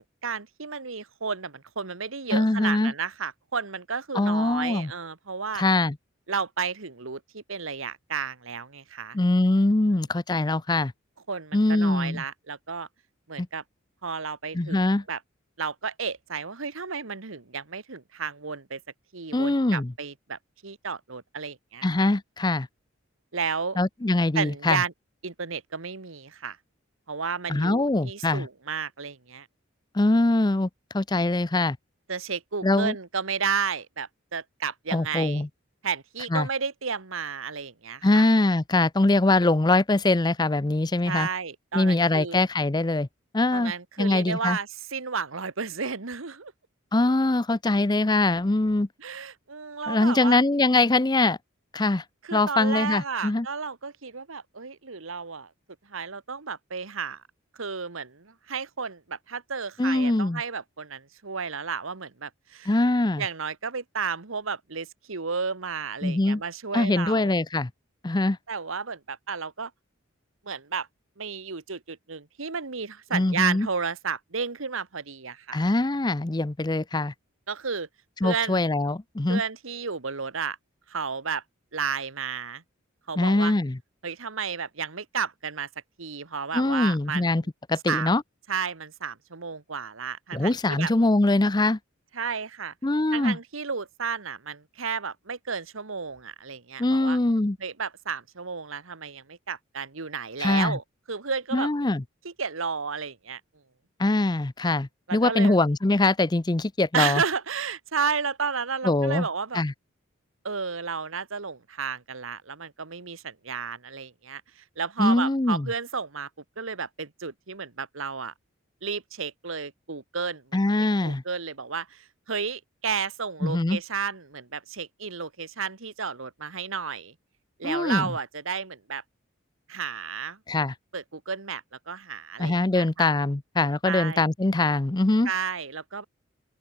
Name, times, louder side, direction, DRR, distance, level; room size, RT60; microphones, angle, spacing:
voice 1, 0.0-5.6 6.3-9.2 9.9-10.0 11.3-12.9 13.3-13.6 14.0-15.2 15.6-18.8 19.1-21.9 23.3-23.8 24.3-24.9 25.2-26.6 27.1-29.5 32.1-35.5 35.8-38.2 41.0-42.4 43.5-46.5 49.0-50.4 52.2-55.5 55.9-57.2 57.6-62.7 63.2-67.3 68.5-69.7 70.4-70.9 71.2-75.6 77.5-77.9 78.2-78.6 79.3-80.6 80.9-81.4 81.7-82.6 83.1-83.5 84.0-85.7 86.0-87.3 87.9-88.1 88.5-90.9 92.1-92.7 93.1-97.2 97.6-101.7 102.2-103.4 105.1-105.5 106.9-109.6 110.4-116.3 116.6-118.3 118.8-120.6 121.0-127.1 127.6-129.0 129.7-130.4 130.9-133.1 133.9-134.2 135.2-136.0, right 5 dB, 75° right, 1.3 m, -32 dB
voice 2, 2.3-2.9 4.1-4.9 5.5-6.0 9.1-10.9 11.5-12.2 13.4-13.5 14.5-15.0 19.3-19.9 21.8-22.7 23.8-24.8 27.5-28.5 29.9-31.8 32.6-32.9 34.9-35.5 36.3-36.5 38.0-41.3 41.7-43.1 43.3-43.7 44.0-44.6 46.9-48.9 49.9-51.4 51.7-52.0 52.3-53.5 59.8-60.4 62.7-63.2 66.0-66.4 66.7-67.7 68.0-68.4 73.1-73.7 75.5-77.1 78.2-79.4 83.2-83.8 86.5-87.4 87.7-88.2 90.3-91.8 92.8-93.4 96.8-97.6 100.4-100.8 101.5-102.0 104.0-107.2 108.8-109.3 109.5-109.7 115.0-115.7 120.5-121.2 123.4-123.8 127.6-128.1 130.5-130.7 132.4-135.3, left 2 dB, 20° left, 0.5 m, -23 dB
open air
head